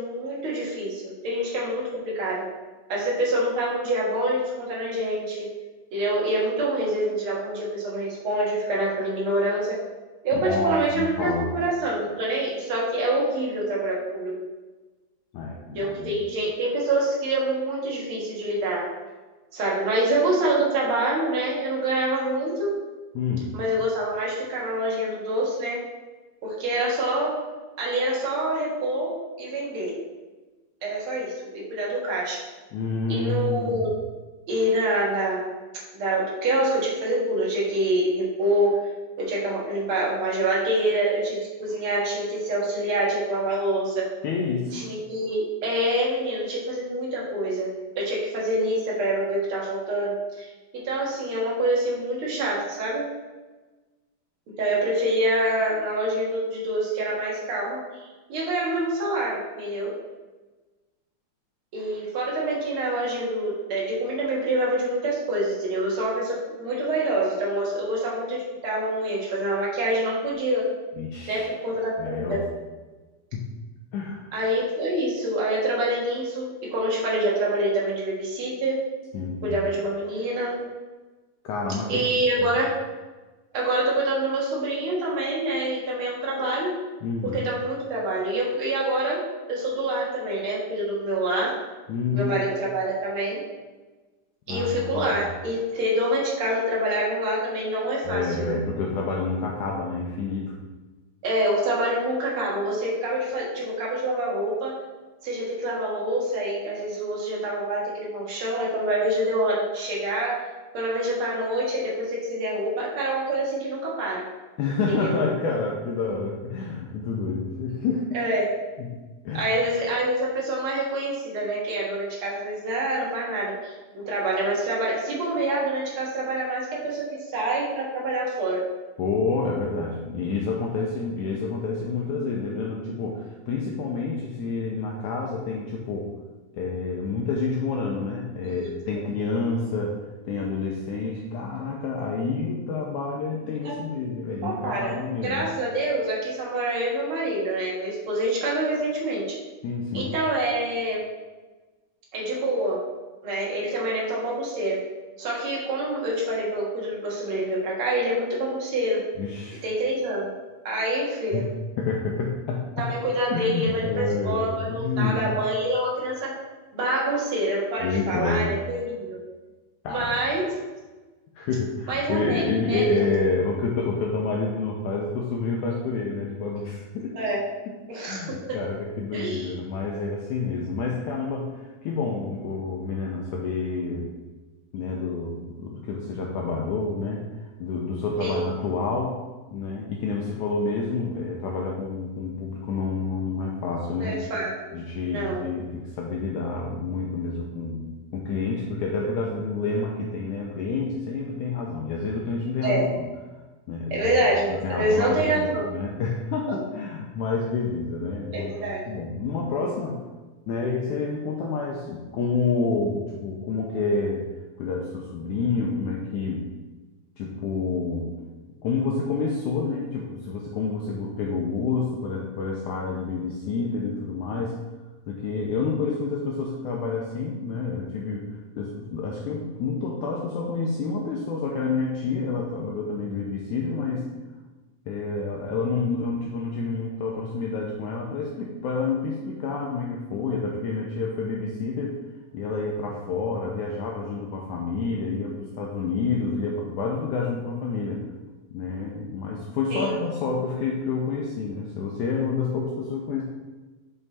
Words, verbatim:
muito difícil. Tem gente que é muito complicado. Às vezes a pessoa não tá num dia bom e desconta na gente, entendeu? E é muito ruim, às vezes, a gente dá bom dia, a pessoa não responde, fica naquela ignorância. Eu, particularmente, eu não faço por coração, não tô nem aí. Só que é horrível trabalhar com público. Eu que tem gente, tem pessoas que é muito difícil de lidar, sabe? Mas eu gostava do trabalho, né? Eu não ganhava muito, Hum. mas eu gostava mais de ficar na lojinha do doce, né? Porque era só. Ali era só repor e vender. Era só isso, e cuidar do caixa. E no. Hum. E na. na da, do quiosque eu tinha que fazer tudo. Eu tinha que repor, eu tinha que limpar uma geladeira, eu tinha que cozinhar, tinha que ser auxiliar, tinha que lavar a louça. Que isso? Tinha que. É, menino, eu tinha que fazer muita coisa. Eu tinha que fazer lista pra ela ver o que tava faltando. Então, assim, é uma coisa assim muito chata, sabe? Então eu preferia na lojinha do- de doce, que era mais calma. E eu ganhava o mesmo salário, entendeu? E fora também que na loja do, da- de comida também privava de muitas coisas, entendeu? Eu sou uma pessoa muito vaidosa, então eu gosto- eu gostava muito de pintar uma unha, de fazer uma maquiagem, não podia, né, por Ixi, conta da é comida. ótimo. Aí foi isso. Aí eu trabalhei nisso, e como eu te falei, já trabalhei também de babysitter, Sim. cuidava de uma menina. Caramba, que E agora, agora eu tô cuidando do meu sobrinho também, né? E também é um trabalho, porque Uhum. dá muito trabalho. E, eu- e agora eu sou do lar também, né? Cuido do meu lar, meu marido Hum. trabalha também. E eu Ah, fico lá. entendi. E ter dona de casa trabalhar no lar também não é fácil, É, né? porque o trabalho nunca acaba, né, infinito. É, o trabalho nunca acaba. Você acaba de, fa- tipo, acaba de lavar roupa, você já tem que lavar a louça, aí às vezes o louça já tá lavado, tem que limpar o chão, aí quando vai ver já deu hora de chegar, quando vai ver já tá à noite, aí depois tem que estender a roupa. Cara, é uma coisa assim que nunca para, entendeu? Ai, caraca, que da hora. Muito doido. É. Aí às vezes, às vezes a pessoa não é reconhecida, né? Quem é dona de casa, às vezes, ah, não faz nada, não trabalha, mas trabalha. Se bobear, a dona de casa trabalha mais que a pessoa que sai pra trabalhar fora. Pô, é verdade. E isso acontece, e isso acontece muitas vezes, dependendo, tipo, principalmente se na casa tem, tipo, é, muita gente morando, né? É, tem criança, tem adolescente, caraca, aí o trabalho é tenso mesmo, velho, Não nunca para. acaba mesmo. Graças a Deus, aqui só mora eu e meu marido, né? Meu esposo a gente casou recentemente. Sim, sim. Então é, é de boa, né? Ele também não é tão bagunceiro. Só que, como eu te falei, meu, cuido do meu sobrinho veio pra cá, ele é muito bagunceiro. E Ixi. tem três anos. Aí, filho, também cuidar dele, levar ele pra escola, É, depois voltar, dar banho. Ele é uma criança bagunceira, não para de falar, ele é misericórdia. terrível. Mas, mas E- amém, e- né? é, o que o, teu- o que o teu marido não faz, o teu sobrinho faz por ele, né? De bagunça. É. Cara, que doideira. Mas é assim mesmo. Mas caramba, que bom, o Milena, saber, né, do, do que você já trabalhou, né? Do, do seu trabalho Sim, atual, né? E que nem você falou mesmo, é, trabalhar com, com o público não, não é fácil, não né? é fácil. A gente Não. tem, tem que saber lidar muito mesmo com, com o cliente, porque até por causa do lema que tem, né? O cliente sempre tem razão. E às vezes o cliente não tem razão, É, não, né? é verdade. Só tem Às vezes razão a não tem gente, razão. né? Mas beleza, né? É Então, verdade. bom, numa próxima, né? Aí você me conta mais como, tipo, como que é cuidar do seu sobrinho, como é que, tipo, como você começou, né? Tipo, se você, como você go- pegou gosto por, por essa área de babysitter e tudo mais, porque eu não conheço muitas pessoas que trabalham assim, né? Eu tive, eu- acho que eu, no total, acho que eu só conheci uma pessoa, só que era minha tia, ela trabalhou também de babysitter, mas ela não, eu não, tipo, eu não tive muita proximidade com ela para explicar, para ela me explicar como é que foi, até porque minha tia foi babysitter e ela ia para fora, viajava junto com a família, ia para os Estados Unidos, ia para vários lugares junto com a família, né? Mas foi só Sim. ela só que eu fiquei, que eu conheci, né? Você é uma das poucas pessoas que eu conheço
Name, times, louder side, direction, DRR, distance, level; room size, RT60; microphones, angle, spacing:
voice 1, 0.0-2.4 2.9-5.5 5.9-9.8 10.2-14.3 15.7-18.9 19.5-22.8 23.5-25.8 26.4-27.4 27.8-30.0 30.8-32.4 33.1-33.9 34.5-35.5 35.9-38.9 39.2-44.1 44.7-53.1 54.6-57.8 58.3-60.0 61.7-70.7 71.3-72.4 74.3-78.8 79.4-80.6 81.9-82.8 83.5-86.7 87.3-89.2 89.5-91.6 92.1-93.4 94.5-98.6 101.2-104.8 105.2-110.4 110.7-114.2 114.9-115.2 118.1-118.5 119.3-128.6 138.4-138.7 143.6-143.7 144.3-145.0 145.2-149.4 149.9-151.1 152.1-152.9 153.2-154.9 155.2-159.1 159.6-160.3 160.7-161.5 162.8-166.4 166.7-169.2 169.9-170.5 171.9-173.1 177.1-177.5 177.9-178.3 179.1-179.5 188.2-188.4 194.0-194.5 195.1-195.5 202.6-202.9 203.9-205.7 206.5-206.6 208.3-208.8 249.7-249.9, right 1 dB, 50° right, -4 dB, 1.8 m, -26 dB
voice 2, 10.3-11.5 15.3-16.1 23.2-23.5 32.7-33.9 44.2-44.8 71.0-71.5 72.0-72.4 73.3-73.4 73.9-74.3 79.1-79.6 81.4-81.9 82.4-82.6 87.0-87.5 91.9-92.5 94.5-95.3 98.1-100.6 114.6-118.1 118.8-118.9 119.3-119.5 129.0-136.1 136.5-140.0 140.3-145.5 149.6-150.1 159.2-159.7 161.3-161.5 161.8-162.9 163.3-165.2 167.8-168.6 169.8-170.2 171.4-177.2 178.1-184.1 184.7-189.2 189.5-194.2 194.7-202.9 203.7-204.1 204.5-210.0 210.5-214.3 214.6-216.5 217.2-218.1 218.6-224.6 225.1-228.3 228.6-234.1 234.9-242.0 242.3-248.1 248.5-253.2, left 4 dB, 90° left, -1 dB, 1.7 m, -28 dB
5.9 x 5.5 x 4.1 m, 1.2 s
omnidirectional pair, 4.2 m